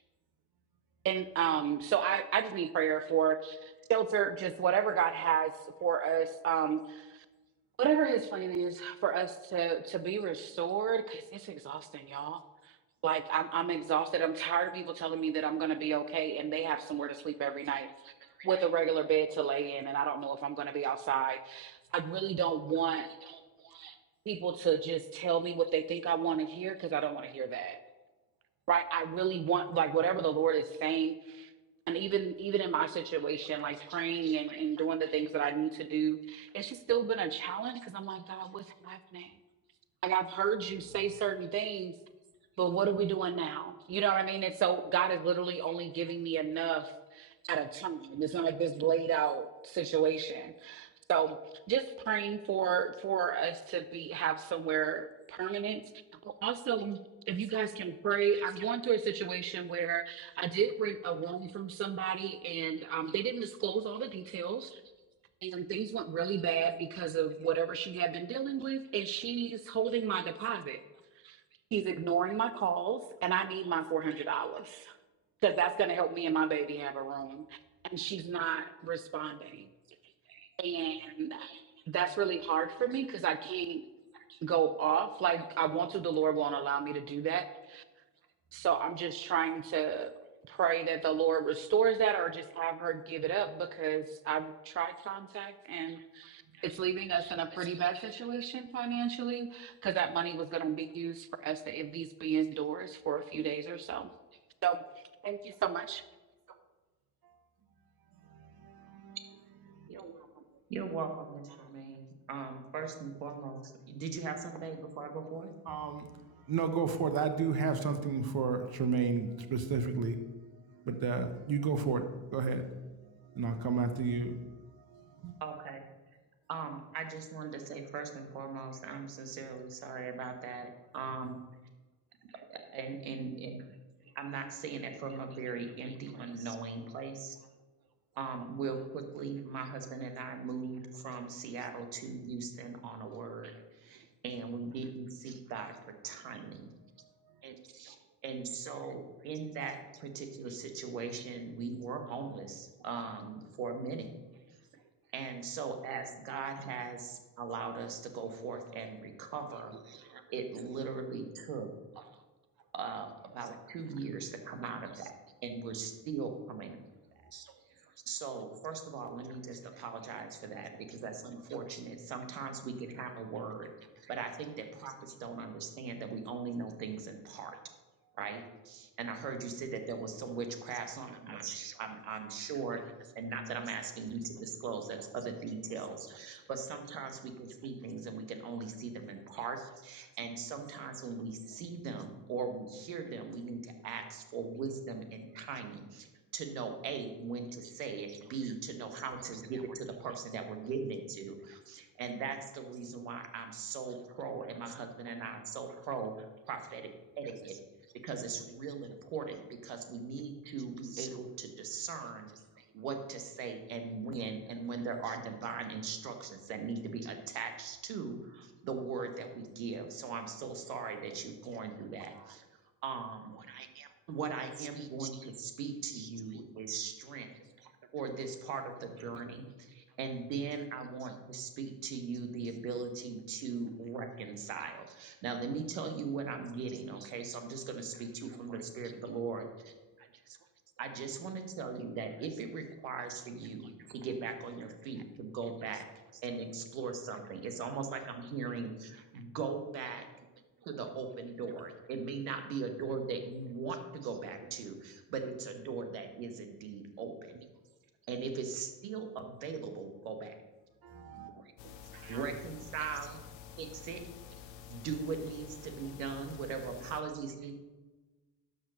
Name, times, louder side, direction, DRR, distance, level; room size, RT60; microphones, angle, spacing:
voice 1, 1.0-5.5 5.8-7.2 7.8-12.4 13.0-17.9 18.4-23.1 24.3-27.8 28.7-31.5 31.9-39.3 40.0-41.9 42.6-51.4 51.7-55.8 56.2-57.0 57.3-64.7 65.4-70.8 71.3-71.4 71.7-74.9 75.4-77.6 77.9-79.7 80.6-81.5 81.9-83.8 84.4-87.8 88.5-90.1 90.5-104.1 104.6-104.8 105.2-106.0, right 9 dB, 30° right, 15 dB, 0.5 m, -32 dB
voice 2, 23.6-23.9 33.9-34.6 35.1-35.2 57.5-57.6 58.3-58.4 80.3-80.5 81.4-81.6 84.3-84.4 96.7-96.8 97.7-97.9 108.3-109.4 109.8-110.1 115.7-116.2 116.5-120.2 120.7-122.7 123.3-124.5 124.9-125.4 147.4-147.6 159.9-160.2 167.3-167.5 181.3-181.7 210.9-211.1 223.5-223.9 225.0-225.1 225.9-226.1 238.5-238.6 260.8-262.2, right 5 dB, 45° right, 9 dB, 1.2 m, -35 dB
voice 3, 110.7-115.5 125.4-125.8 126.5-131.4 132.5-133.6 134.1-137.4 138.2-146.7 147.8-148.0 148.2-154.1 155.1-159.7 160.3-161.7 162.7-165.1 165.4-166.8 168.1-173.7 174.1-177.6 178.2-182.8 183.1-196.0 196.3-206.9 207.2-207.6 208.0-212.3 212.7-222.4 222.8-223.4 224.1-227.3 227.9-239.7 240.8-245.8 246.2-250.0 250.6-257.4 258.1-260.3 262.1-263.2 263.6-264.0 264.7-267.5, right 5 dB, 75° right, 7 dB, 1.3 m, -40 dB
sound 1, 261.6-267.0, left 9 dB, 80° left, 0.8 m, -50 dB
12.0 x 5.3 x 6.2 m, 1.2 s
figure-of-eight pair, 45°, 49 cm